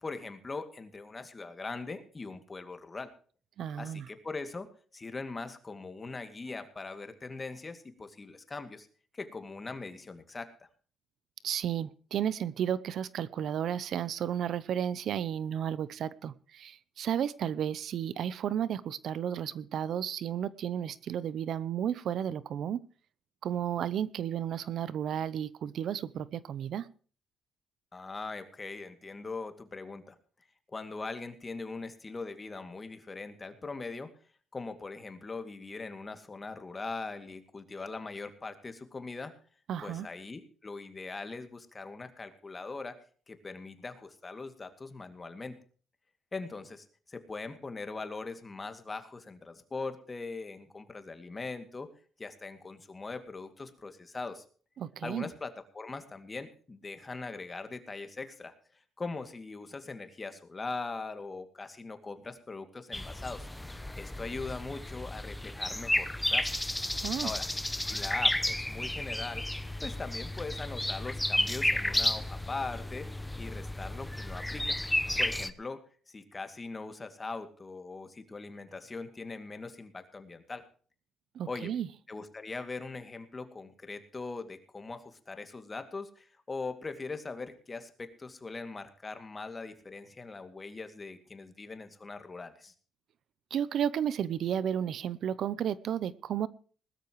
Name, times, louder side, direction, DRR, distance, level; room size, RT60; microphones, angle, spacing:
voice 1, 0.0-3.1 3.8-8.9 9.1-10.7 27.9-30.2 30.7-34.1 34.5-39.3 39.8-43.0 43.3-45.5 46.3-51.9 52.2-54.4 55.0-58.5 59.0-63.5 64.0-66.5 67.2-67.5 67.9-73.1 73.4-74.7 75.2-80.6 81.5-81.7 82.1-92.7, left 3 dB, 25° left, 8 dB, 2.4 m, -41 dB
voice 2, 3.6-4.1 11.4-22.8 23.4-26.9 39.7-40.1 54.8-55.3 67.0-67.3 81.3-81.9 93.5-96.5, right 9 dB, 70° right, 19 dB, 0.7 m, -33 dB
sound 1, 62.9-75.5, left 1 dB, 5° left, 0.9 m, -32 dB
20.0 x 13.0 x 3.1 m, 0.42 s
cardioid pair, 90°, 0 cm